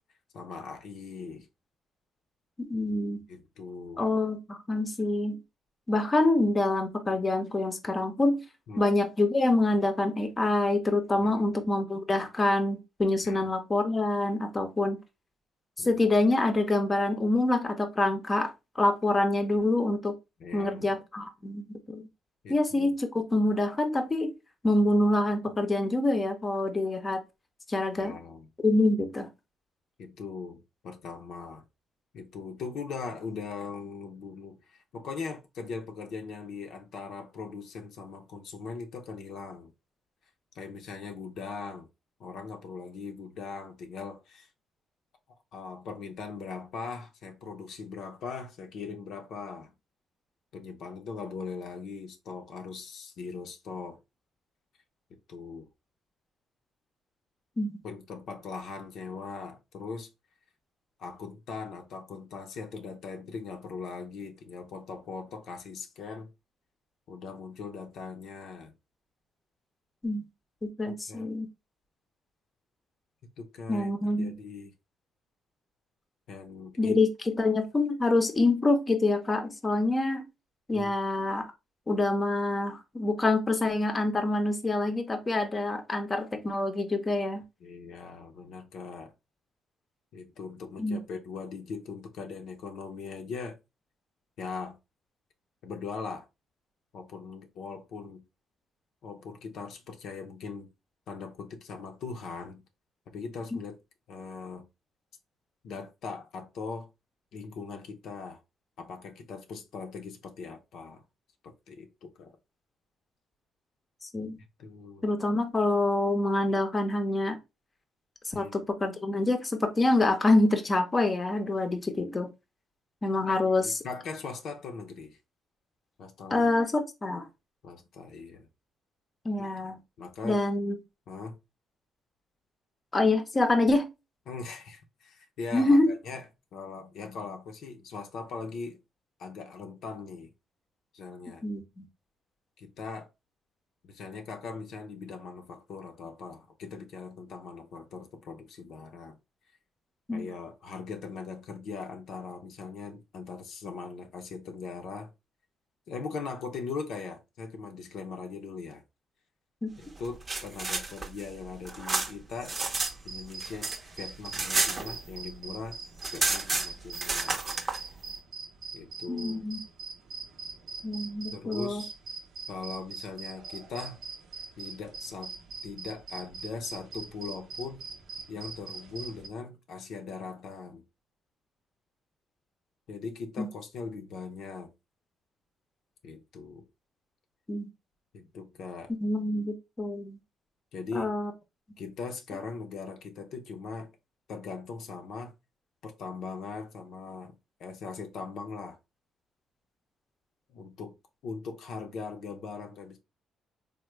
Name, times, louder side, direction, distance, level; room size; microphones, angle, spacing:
voice 1, 0.3-1.5 3.3-4.0 7.1-7.3 8.7-8.9 11.2-11.5 13.2-13.5 15.8-16.0 20.4-20.9 22.4-22.9 28.0-28.5 30.0-31.6 32.1-39.7 40.5-41.9 42.2-44.5 45.5-49.7 50.5-54.0 55.3-55.7 57.8-60.1 61.0-66.3 67.1-68.7 70.9-71.3 73.4-73.9 74.2-74.7 76.3-77.0 80.7-80.9 87.6-89.1 90.1-93.6 94.4-94.8 95.6-96.3 96.9-98.2 99.0-100.7 101.1-102.6 103.1-103.8 104.1-104.6 105.6-106.9 107.3-108.4 108.8-111.0 111.4-112.3 114.6-115.1 118.3-118.5 123.3-125.2 126.0-126.5 127.6-128.5 129.4-129.5 130.0-130.4 131.1-131.3 134.3-136.3 136.5-138.8 139.2-140.3 140.9-141.4 142.6-143.1 143.8-149.2 150.1-155.1 155.9-158.8 159.8-162.6 163.0-163.7 164.0-165.8 166.1-167.4 168.7-169.4 171.3-171.9 172.5-174.0 174.6-175.3 175.6-177.8 178.3-180.8 182.9-184.7 186.0-186.6 188.1-188.9 190.7-191.1 191.8-193.9 194.3-195.3 195.8-197.3 197.6-198.8 200.5-200.9 201.2-203.0, left 5 dB, 75° left, 0.6 m, -40 dB
voice 2, 2.6-3.2 4.0-5.4 5.9-8.4 8.8-15.0 15.8-18.5 18.8-20.1 20.5-22.0 22.5-24.3 24.6-27.2 27.7-28.1 28.6-29.3 57.6-57.8 70.0-70.2 70.6-71.5 73.7-74.3 76.8-80.2 80.7-81.5 81.9-87.4 90.8-91.0 103.5-103.6 114.1-114.4 115.0-117.4 118.2-122.3 123.0-123.8 126.3-127.3 129.2-129.8 130.2-130.8 132.9-133.9 135.5-135.9 141.4-141.8 150.1-150.3 159.6-159.7 169.1-169.6 170.8-171.8 183.4-183.5 187.5-187.7 189.0-190.2 190.9-191.3, left 2 dB, 25° left, 0.6 m, -26 dB
sound 1, 160.0-162.9 163.2-165.4 165.7-165.8 166.0-167.8, right 3 dB, 30° right, 0.6 m, -31 dB
sound 2, 162.5-179.3, right 4 dB, 70° right, 0.6 m, -42 dB
3.3 x 2.1 x 3.0 m
cardioid pair, 90°, 0 cm